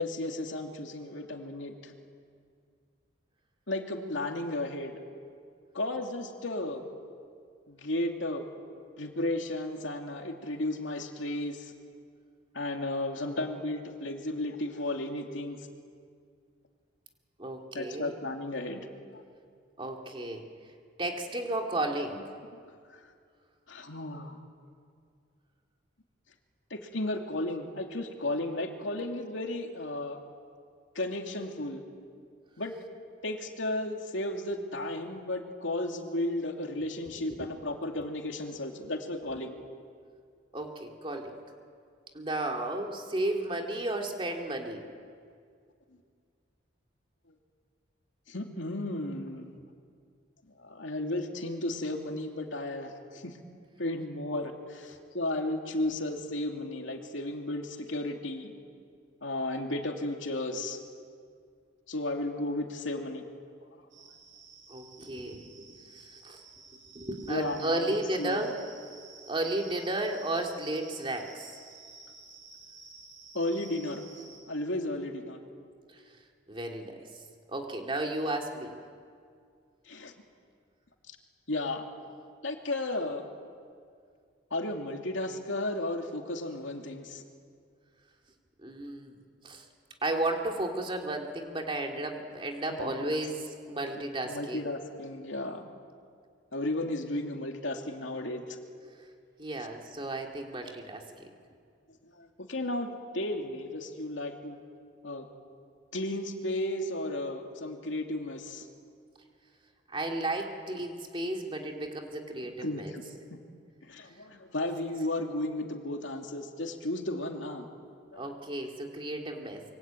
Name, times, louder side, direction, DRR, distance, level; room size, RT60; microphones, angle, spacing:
voice 1, 0.0-1.9 3.7-5.0 5.7-6.9 7.7-8.5 9.0-11.7 12.5-15.6 17.7-18.9 19.1-19.2 22.9-23.0 23.7-24.4 26.7-30.2 30.9-31.8 32.6-32.7 33.2-39.5 48.3-49.6 50.6-53.4 53.8-58.5 59.2-60.8 61.9-63.2 67.3-68.4 73.3-74.0 74.5-75.4 79.9-80.1 81.1-81.2 81.5-81.9 82.4-83.3 84.5-87.2 92.7-93.2 94.2-95.7 96.5-98.6 102.1-104.6 105.0-105.3 105.9-108.7 110.9-111.0 112.6-113.0 113.3-113.4 113.9-117.7 118.1-118.3, left 1 dB, 80° left, 3 dB, 2.6 m, -34 dB
voice 2, 17.4-18.1 19.8-20.4 21.0-22.2 37.3-37.4 40.5-41.4 42.1-44.8 64.7-65.7 65.9-66.4 66.9-68.5 69.3-71.5 75.9-76.0 76.5-76.9 77.5-78.7 88.6-89.2 89.4-89.6 90.0-94.6 99.4-101.3 109.9-112.9 118.2-119.6, right 2 dB, 25° right, 2 dB, 2.7 m, -33 dB
sound 1, 63.9-74.4, right 4 dB, 80° right, 7.6 m, -52 dB
24.5 x 23.5 x 9.1 m, 2.2 s
head